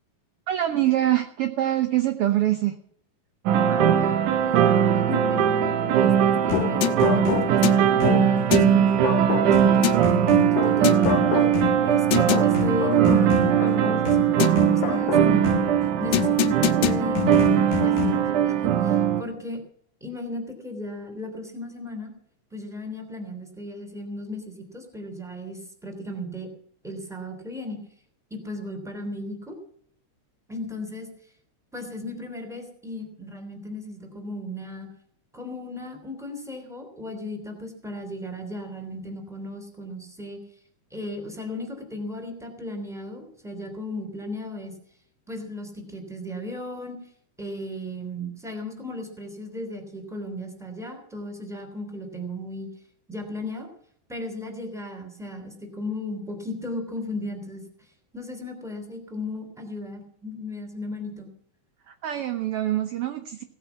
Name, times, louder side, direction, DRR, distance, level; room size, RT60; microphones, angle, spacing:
voice 1, 0.5-2.7 61.9-63.4, right 13 dB, 65° right, 9 dB, 1.5 m, -24 dB
sound 1, 3.5-19.2, right 10 dB, 85° right, 2.5 m, -20 dB
voice 2, 3.7-11.2 11.8-14.2 14.5-15.6 16.0-17.5 17.8-19.6 20.0-22.1 22.5-26.5 26.8-27.8 28.3-29.6 30.5-31.1 31.7-34.9 35.3-40.4 40.9-44.7 45.3-47.0 47.4-52.7 53.1-53.7 54.1-57.6 58.1-61.3, left 1 dB, ahead, 4 dB, 2.8 m, -35 dB
sound 2, 6.5-18.3, left 12 dB, 90° left, 2.2 m, -27 dB
17.0 x 9.0 x 7.1 m, 0.63 s
omnidirectional pair, 3.5 m